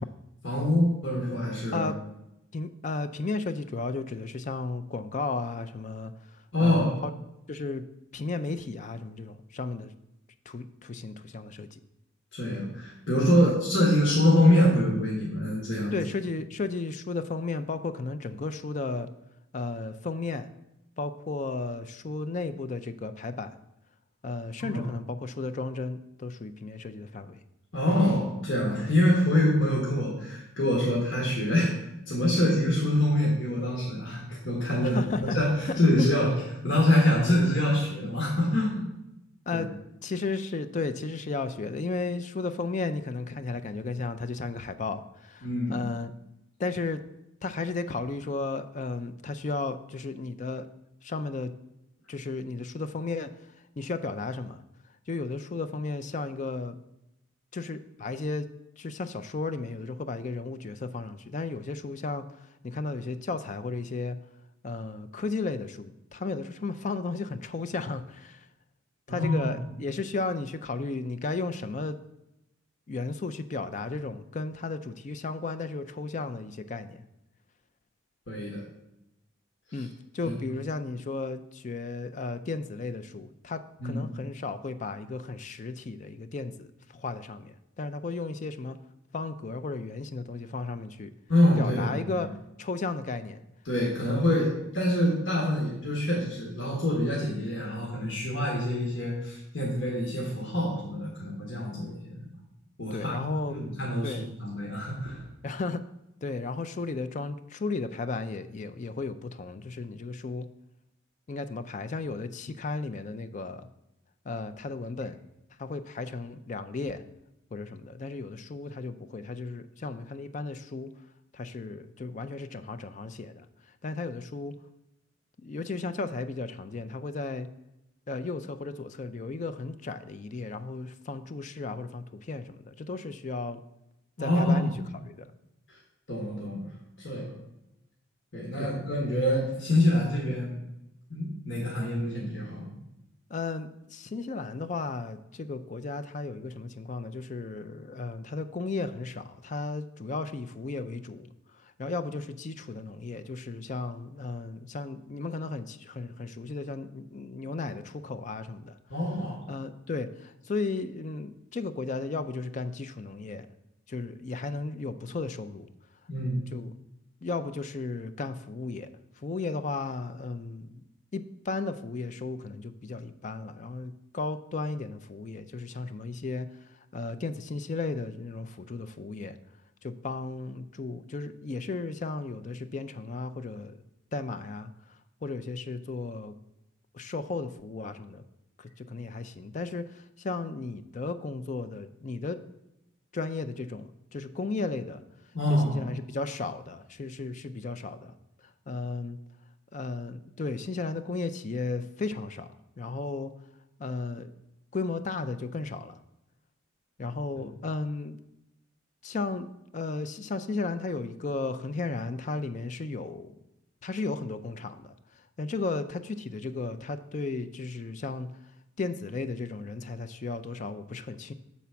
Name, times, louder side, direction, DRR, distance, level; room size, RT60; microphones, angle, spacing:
voice 1, 0.4-1.9 6.5-7.0 12.3-15.9 24.6-24.8 27.7-31.7 32.1-36.3 36.6-38.8 39.5-39.6 45.4-45.8 69.1-69.6 78.3-78.6 79.7-79.9 80.2-80.3 83.8-84.1 91.3-92.2 93.6-102.3 102.8-105.2 134.2-134.7 135.7-135.8 136.1-136.7 137.0-137.3 138.3-140.6 141.1-142.7 158.9-159.4 166.1-166.4 195.3-195.9, left 1 dB, 75° left, -3 dB, 1.5 m, -25 dB
voice 2, 2.5-7.1 7.5-7.8 8.1-9.9 10.5-11.8 13.4-13.5 15.9-19.1 19.5-20.5 21.0-23.6 24.2-27.4 34.8-35.4 35.7-36.1 39.5-39.7 40.0-46.1 46.6-47.0 47.4-50.7 51.0-51.5 52.1-53.3 53.8-54.6 55.1-56.8 57.5-58.5 58.8-64.2 64.6-68.5 69.1-72.0 72.9-77.0 79.7-88.8 89.1-91.1 91.6-93.4 102.9-103.6 104.0-104.3 105.4-105.8 106.2-110.5 111.3-113.7 114.3-115.2 115.6-117.0 117.5-120.9 121.3-123.5 123.8-124.6 125.4-127.5 128.1-133.6 134.2-134.7 135.1-135.3 138.6-138.7 143.3-151.3 151.6-158.8 159.5-163.5 163.9-165.7 166.5-166.7 167.2-168.9 169.2-170.8 171.1-176.5 176.9-179.4 179.8-183.8 184.1-184.7 185.2-186.3 186.9-188.2 188.6-192.4 193.1-195.0 195.5-198.1 198.7-199.2 199.7-202.5 202.8-203.3 203.8-204.3 204.7-206.0 207.0-208.2 209.0-209.5 209.7-213.3 213.8-214.9 215.4-218.3 218.8-221.3, left 3 dB, 40° left, 11 dB, 0.4 m, -34 dB
7.0 x 4.2 x 5.7 m, 0.87 s
head